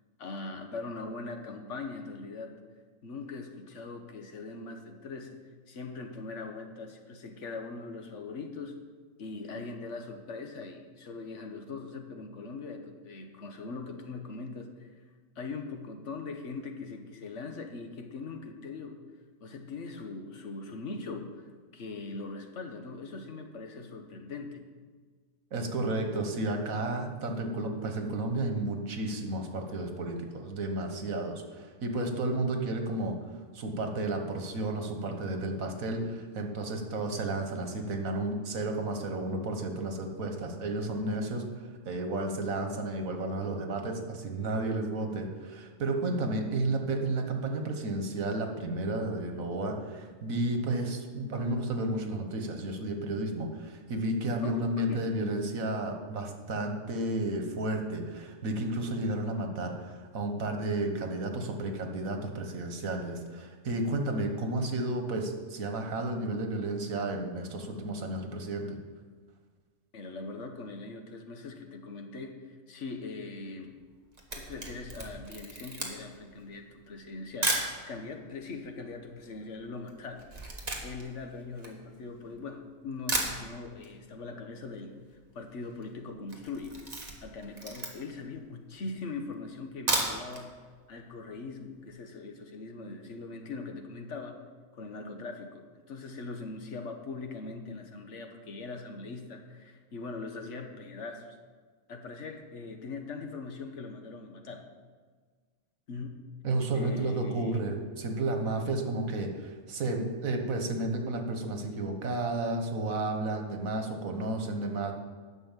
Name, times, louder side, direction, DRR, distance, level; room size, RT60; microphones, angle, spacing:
voice 1, 0.2-2.6 3.0-5.4 5.7-8.8 9.2-14.9 15.4-19.0 19.4-24.6 54.4-55.0 69.9-73.7 74.3-85.0 85.3-86.8 87.2-90.6 90.9-94.4 94.7-101.4 101.9-104.7 105.9-106.1 106.7-107.6, left 3 dB, 65° left, 5 dB, 1.3 m, -41 dB
voice 2, 25.5-33.2 33.5-68.8 106.4-114.9, right 2 dB, 80° right, 4 dB, 1.6 m, -32 dB
Camera, 73.9-77.8 78.4-78.5 78.7-82.4 82.8-82.9 83.1-83.9 84.2-84.3 84.6-84.7 84.9-85.3 85.6-85.9 86.2-88.2 88.8-88.9 89.7-90.4 90.8-90.9 91.3-91.4, right 2 dB, 30° right, 1.6 m, -34 dB
11.0 x 6.3 x 7.4 m, 1.5 s
omnidirectional pair, 1.4 m